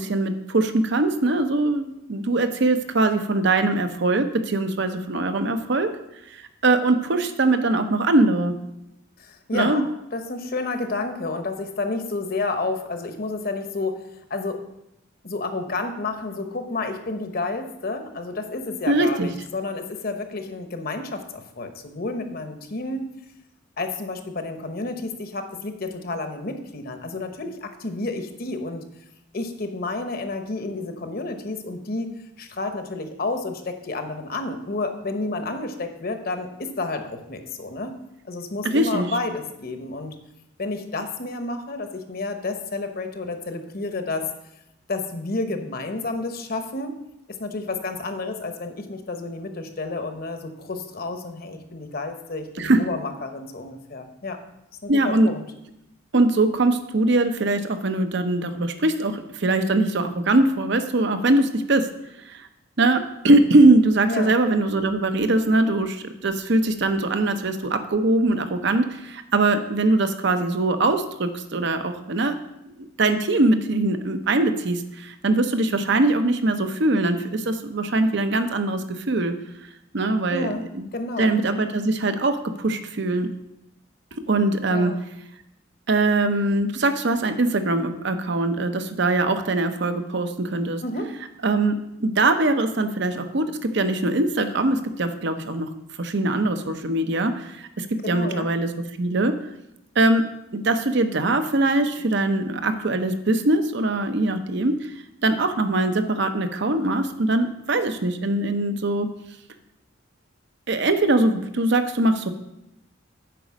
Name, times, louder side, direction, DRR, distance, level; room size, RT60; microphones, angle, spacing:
voice 1, 0.0-5.9 6.3-8.5 9.5-9.8 18.9-19.3 38.6-39.1 52.6-52.8 54.9-55.3 56.1-61.9 62.3-62.5 62.8-72.4 72.6-79.4 79.9-80.8 81.2-83.3 84.3-84.9 85.9-90.8 91.4-95.7 96.0-98.7 99.0-99.3 100.0-100.2 100.5-104.7 105.2-109.1 110.7-112.3, right 2 dB, 60° right, 8 dB, 0.8 m, -22 dB
voice 2, 9.2-14.0 14.3-14.6 15.2-23.1 23.8-28.9 29.3-32.1 32.4-38.0 38.2-40.1 40.6-44.3 44.9-47.0 47.4-54.4 54.8-55.4 64.1-64.4 80.3-80.7 80.9-81.4 84.7-85.0 90.8-91.2 98.0-98.5, left 3 dB, 50° left, 7 dB, 0.9 m, -30 dB
9.2 x 5.1 x 6.2 m, 0.86 s
head